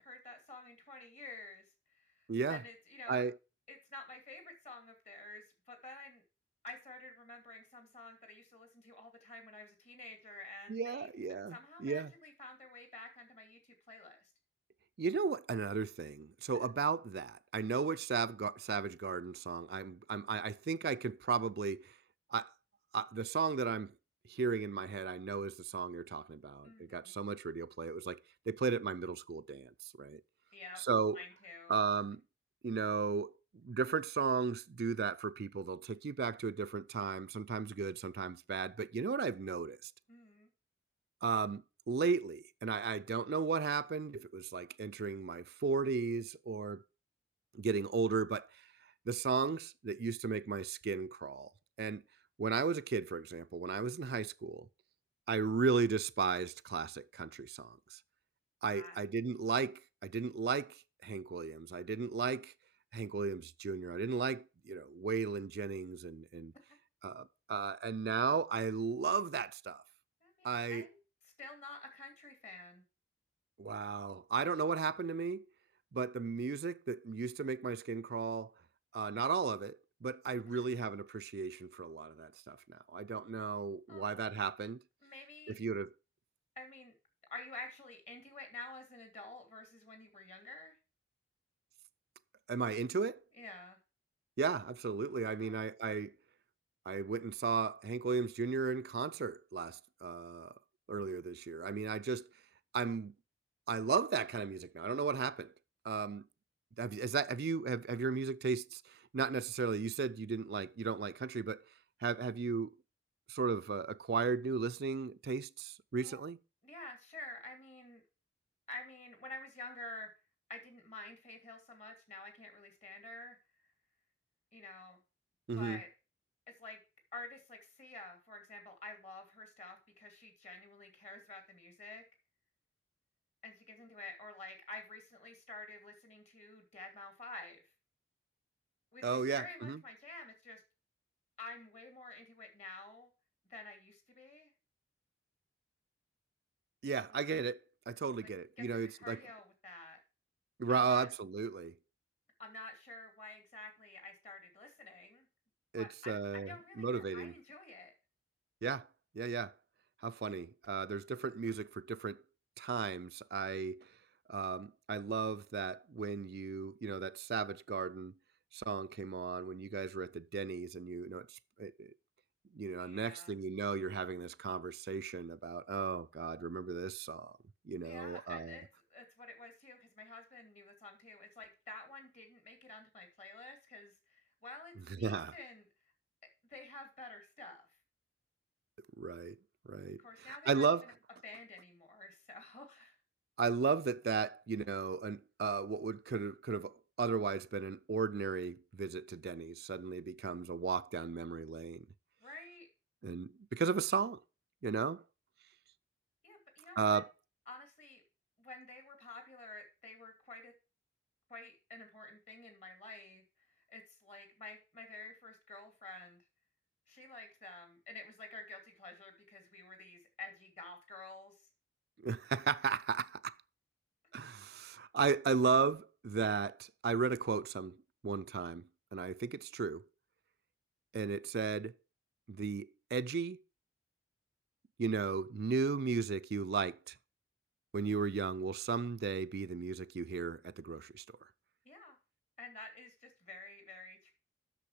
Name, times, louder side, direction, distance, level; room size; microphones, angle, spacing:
voice 1, 0.0-1.6 1.9-3.3 3.7-6.2 6.6-11.1 11.5-14.3 26.6-27.1 30.5-30.8 31.1-31.7 40.1-40.5 58.7-59.0 70.2-71.0 71.2-72.8 80.5-80.6 83.9-84.2 85.0-85.5 86.6-86.9 87.3-90.8 93.3-93.8 95.4-95.5 116.0-116.2 116.6-118.0 118.7-120.1 120.5-123.4 124.5-125.0 125.6-125.9 126.5-126.8 127.1-132.0 133.4-137.6 138.9-140.6 141.4-143.1 143.5-144.5 148.1-148.3 148.6-150.0 150.7-151.1 152.4-155.3 155.7-157.9 172.8-173.3 177.8-185.7 186.5-187.7 190.0-190.6 191.2-192.9 202.2-202.7 206.2-207.0 207.5-208.0 208.4-210.5 211.3-213.2 213.7-216.2 216.9-221.4 241.6-242.0 242.4-244.1, left 2 dB, 40° left, 2.6 m, -50 dB
voice 2, 2.3-2.6 3.1-3.3 10.7-12.1 15.0-21.9 22.3-22.5 22.9-23.9 24.3-28.2 28.5-30.2 30.8-31.2 31.7-32.2 32.6-39.9 41.2-46.8 47.5-48.5 49.1-51.5 51.8-52.0 52.4-54.7 55.3-58.0 58.6-62.5 62.9-66.5 67.0-69.8 70.4-70.9 73.6-75.4 75.9-78.5 78.9-84.8 85.5-85.9 92.5-93.2 94.4-96.1 96.9-100.5 100.9-102.3 102.7-103.1 103.7-105.5 105.8-106.2 106.8-111.6 112.0-112.7 113.3-116.4 125.5-125.8 139.0-139.8 146.8-147.6 147.9-149.2 150.6-151.8 155.7-156.5 156.8-157.3 158.6-158.9 159.1-159.5 160.0-162.2 162.6-163.9 164.3-168.1 168.5-171.9 172.5-177.4 177.6-178.6 185.0-185.3 189.0-189.3 189.7-190.8 193.4-201.8 203.0-204.2 204.6-205.0 206.8-207.1 222.0-223.4 224.1-227.8 228.0-229.8 230.9-231.7 232.3-233.4 234.8-236.9 237.7-241.0, right 5 dB, 60° right, 0.4 m, -35 dB
8.5 x 6.6 x 6.6 m
head